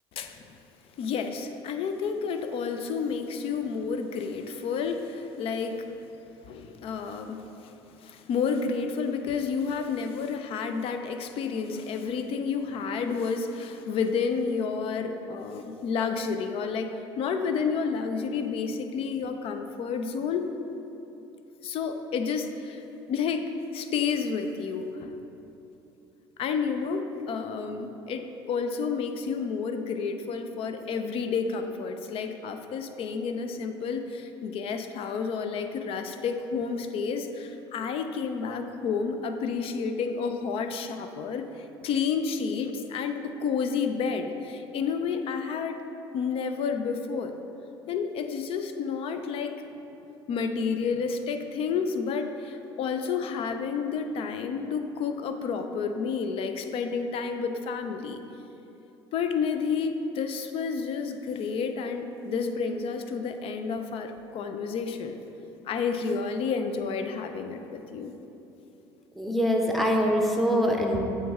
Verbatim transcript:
Yes, and I think it also makes you more grateful, like um more grateful because you have never had that experience. Everything you had was within your uh, luxury, or like not within your luxury, basically your comfort zone. So it just like stays with you. And you know um, it also makes you more grateful for everyday comforts, like after staying in a simple guest house or like rustic homestays, I came back home appreciating a hot shower, clean sheets, and a cozy bed in a way I had never before. And it's just not like materialistic things, but also having the time to cook a proper meal, like spending time with family. But Nidhi, this was just great, and this brings us to the end of our conversation. I really enjoyed having it with you. Yes, I also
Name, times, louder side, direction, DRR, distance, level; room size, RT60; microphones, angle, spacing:
voice 1, 0.2-0.5 1.0-5.9 6.4-7.7 8.0-20.5 21.6-25.1 26.4-45.8 46.1-47.3 47.9-49.6 50.3-58.2 59.1-65.2 65.6-68.1, left 5 dB, 55° left, 7 dB, 0.5 m, -30 dB
voice 2, 69.2-71.0, equal, ahead, 1 dB, 0.8 m, -24 dB
8.4 x 3.2 x 3.5 m, 2.9 s
hypercardioid pair, 70°, 12 cm